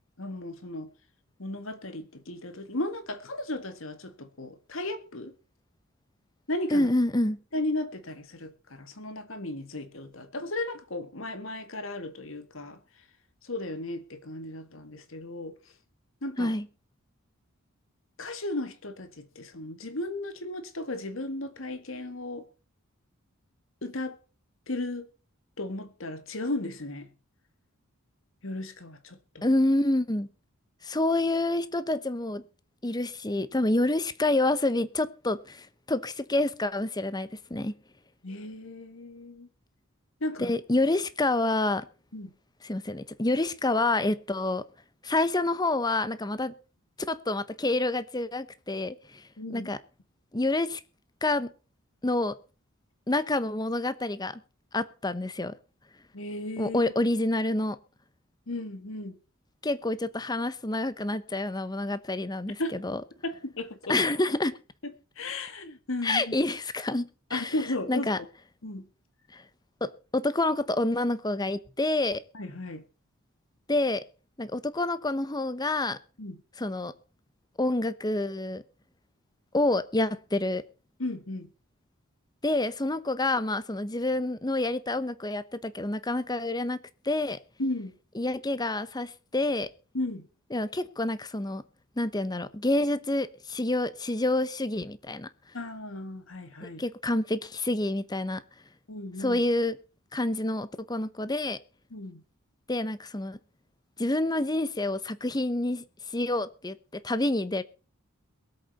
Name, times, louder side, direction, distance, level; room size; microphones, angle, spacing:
voice 1, 0.2-0.9 1.4-5.3 6.5-6.9 7.5-12.8 13.4-15.5 16.2-16.5 18.2-22.5 23.8-24.2 24.7-25.1 25.6-27.1 28.4-29.5 38.2-39.5 40.2-40.5 42.1-42.3 49.4-49.7 56.1-56.8 58.5-59.2 62.6-62.8 63.2-64.0 64.8-66.4 67.3-68.3 68.6-68.9 72.3-72.8 76.2-76.4 81.0-81.5 87.6-87.9 89.9-90.3 95.5-96.8 98.9-99.4 101.9-102.2, left 2 dB, 65° left, 1.9 m, -35 dB
voice 2, 6.7-7.4 16.4-16.7 29.4-30.3 30.8-32.4 32.8-37.7 40.4-41.9 42.6-44.6 45.0-46.5 47.1-49.8 50.3-50.8 51.2-51.5 52.0-52.4 53.1-54.4 54.7-55.5 56.6-57.8 59.6-63.0 63.9-64.6 66.0-67.5 67.9-68.2 69.3-69.4 69.8-72.2 73.7-74.0 74.4-76.0 76.6-76.9 77.6-78.6 79.5-80.6 82.4-86.8 87.0-87.4 88.1-89.7 90.5-91.6 92.0-95.3 96.6-98.4 99.2-99.8 100.1-101.6 102.7-103.4 104.0-107.6, left 2 dB, 20° left, 0.9 m, -28 dB
22.5 x 8.3 x 4.2 m
head